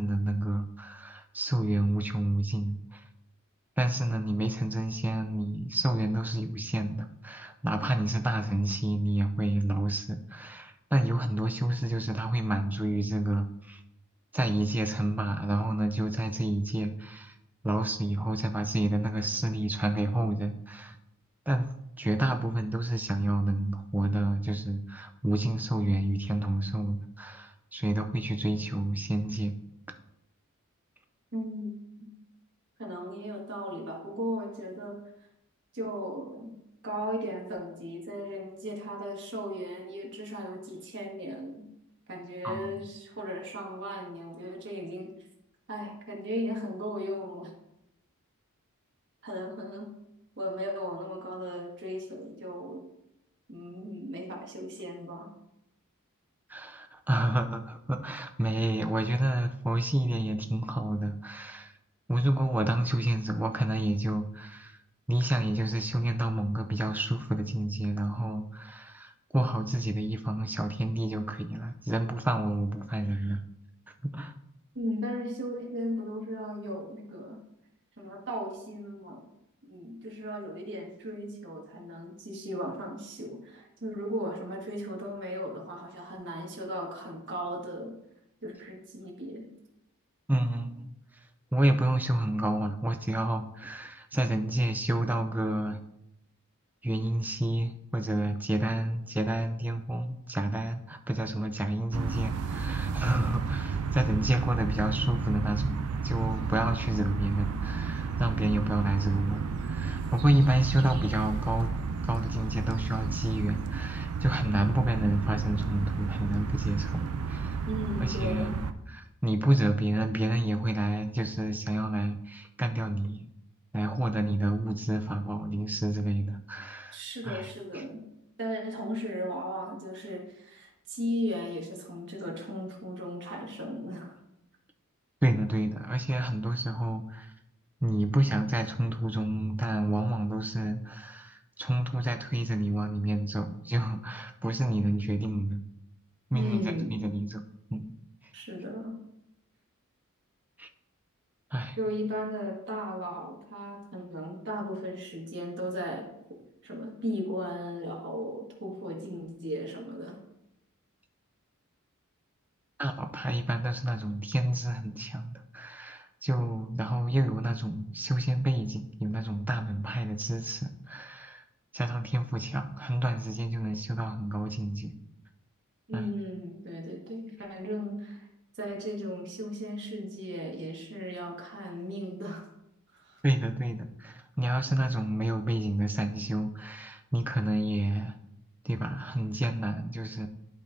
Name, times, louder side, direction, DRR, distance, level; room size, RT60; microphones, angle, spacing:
voice 1, 0.0-3.0 3.8-13.8 14.3-17.4 17.6-21.0 21.5-21.7 22.0-29.6 42.4-42.7 56.5-61.8 62.1-64.8 65.1-73.4 74.0-74.3 90.3-90.9 91.5-95.8 96.8-111.7 112.1-117.6 118.0-118.6 118.9-123.3 123.7-127.8 135.2-137.3 137.8-145.6 146.3-147.4 147.7-147.9 150.6-150.7 151.5-151.8 162.8-171.5 171.7-175.0 175.9-176.1 183.2-188.1 188.6-190.3, right 1 dB, 10° right, 6 dB, 0.4 m, -29 dB
voice 2, 31.3-31.7 32.0-32.1 32.8-35.0 35.7-36.6 36.8-41.7 42.1-45.1 45.7-47.5 49.2-49.9 50.4-52.8 53.5-55.3 74.7-77.4 78.0-79.3 79.6-88.0 88.4-89.5 117.7-118.6 126.9-128.1 128.4-134.2 146.3-147.0 148.3-149.0 151.8-156.0 156.6-160.2 175.9-178.3 178.6-182.4 182.9-183.2, equal, 55° right, 0 dB, 1.7 m, -36 dB
sound 1, 101.9-118.7, right 5 dB, 85° right, 0.5 m, -32 dB
11.5 x 5.1 x 2.7 m, 0.83 s
head